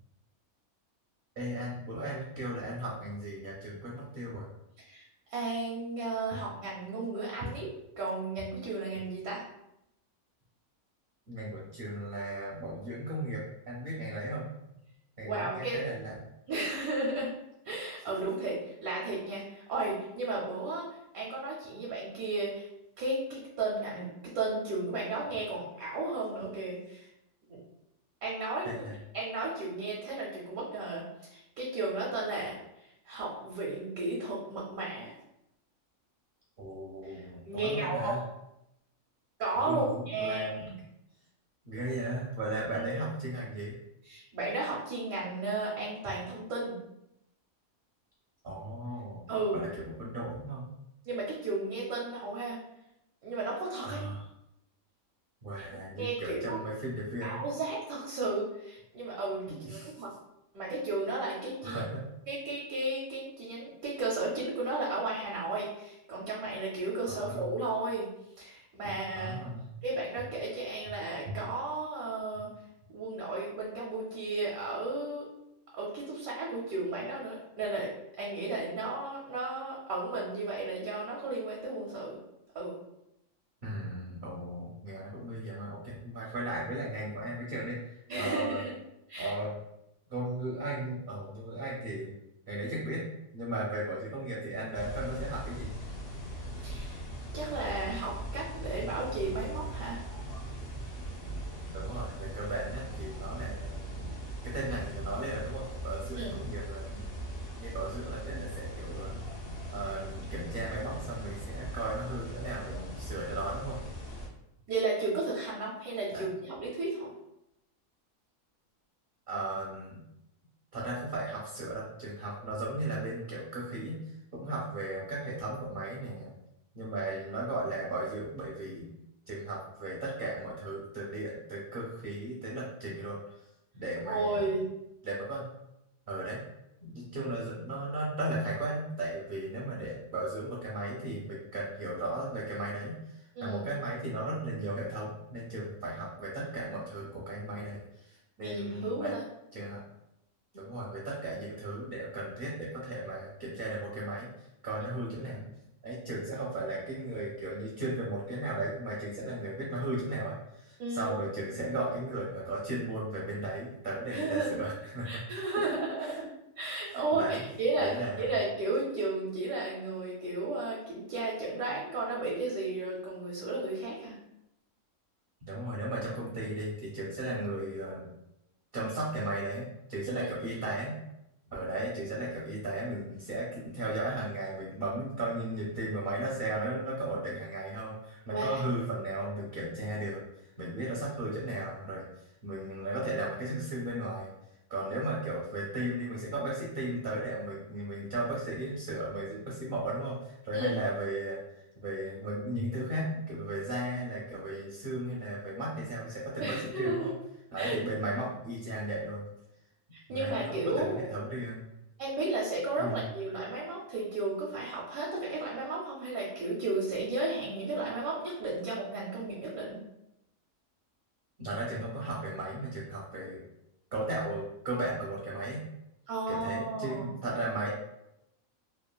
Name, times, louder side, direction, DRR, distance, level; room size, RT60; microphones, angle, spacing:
voice 1, 1.4-4.5 11.3-14.7 15.2-16.2 28.6-29.0 36.6-38.2 39.6-40.7 41.6-43.7 48.4-50.7 53.8-54.2 55.4-57.4 59.5-59.9 61.6-62.0 67.1-67.5 69.1-69.7 71.3-71.4 83.6-88.6 89.2-89.6 90.1-92.1 92.5-93.0 93.3-95.7 101.7-103.7 104.4-107.2 107.6-109.2 109.7-113.8 116.1-116.3 119.3-120.0 120.7-126.3 126.7-128.9 129.3-133.4 133.7-134.5 135.0-135.5 136.1-136.4 136.8-149.1 149.5-149.8 150.5-155.6 155.8-165.2 166.0-166.2 166.9-167.5 167.7-168.3 175.5-178.1 178.7-181.0 181.5-194.3 194.7-201.4 201.8-207.1 207.5-209.3 210.1-211.7 212.8-213.1 221.4-223.4 223.9-225.7 226.3-227.7, right 1 dB, 60° right, -5 dB, 0.6 m, -36 dB
voice 2, 5.3-7.7 8.0-9.5 15.2-15.8 16.5-17.3 17.6-20.9 21.1-22.7 23.0-24.1 24.3-27.1 27.5-27.6 28.2-28.9 29.1-31.0 31.3-35.1 37.0-38.3 39.4-40.8 42.7-42.9 44.1-46.8 49.3-49.6 51.0-52.6 53.2-54.0 56.0-56.6 57.2-60.1 60.5-61.8 62.3-68.1 68.4-69.4 69.8-72.5 72.9-75.3 75.7-82.2 82.5-82.8 88.1-88.7 89.1-89.3 96.6-97.0 97.3-100.0 106.1-106.3 114.7-117.1 134.1-134.7 143.4-143.6 148.4-149.2 160.8-161.2 164.1-164.6 165.1-174.2 180.1-180.3 180.6-180.7 188.3-188.6 200.5-200.8 206.4-207.1 207.6-207.8 209.9-211.0 212.0-219.8 226.1-227.1, right 2 dB, 85° right, -4 dB, 1.1 m, -34 dB
sound 1, 94.7-114.3, right 1 dB, 60° left, 0.6 m, -39 dB
3.1 x 2.1 x 2.2 m, 0.84 s
omnidirectional pair, 1.5 m